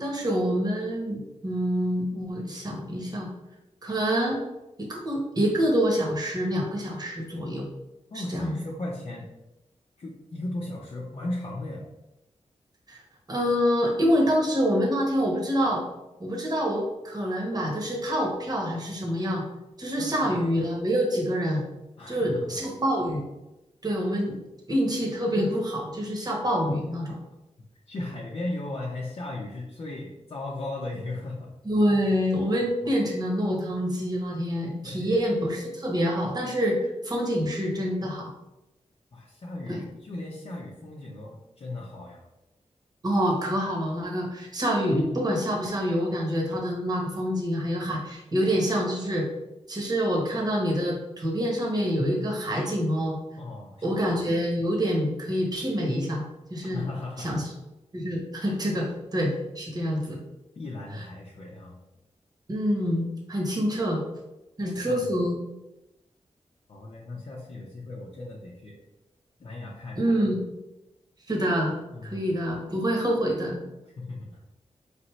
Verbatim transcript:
当时我们嗯，我想一下，可能一个一个多小时、两个小时左右，是这样子。二三十块钱就一个多小时，蛮长的呀。呃，因为当时我们那天我不知道我不知道我可能买的是套票还是什么样，就是下雨了，没有几个人，就是下暴雨。对，我们运气特别不好，就是下暴雨那种。去海边游玩还下雨是最糟糕的一个。对，我们变成了落汤鸡那天，体验不是特别好，但是风景是真的好。哇，下雨对。就连下雨风景都真的好呀。哦，可好了，那个下雨，不管下不下雨，我感觉它的那个风景还有海，有点像，就是其实我看到你的图片上面有一个海景哦，哦，我感觉有点可以媲美一下，就是想，就是这个，对，是这样子。碧蓝的海水啊。嗯，很清澈，很舒服。好嘞，那下次有机会我真的得去南亚看看。嗯，是的，可嗯。以的，不会后悔的。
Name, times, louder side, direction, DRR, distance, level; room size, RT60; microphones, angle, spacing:
voice 1, 0.0-3.3 3.8-4.4 4.8-7.6 8.1-8.5 12.9-13.0 13.3-15.8 16.2-19.4 19.8-21.6 22.1-23.2 23.8-24.4 24.7-27.2 31.6-38.3 39.7-39.8 43.0-49.2 49.7-53.2 53.8-56.2 56.5-56.9 57.2-57.5 57.9-60.2 60.9-61.0 62.5-64.0 64.6-65.4 70.0-70.4 71.3-71.8 72.0-73.6, equal, 35° right, -1 dB, 1.1 m, -26 dB
voice 2, 8.1-9.3 10.0-11.9 20.0-20.4 22.0-22.6 27.9-31.5 32.8-32.9 34.8-35.1 39.1-42.2 53.4-53.9 56.7-57.4 60.5-61.8 64.9-65.1 66.7-68.8 69.4-70.1 71.9-72.2 74.0-74.4, left 2 dB, 55° left, -4 dB, 0.7 m, -36 dB
4.1 x 3.4 x 3.1 m, 0.95 s
wide cardioid pair, 90°, 12 cm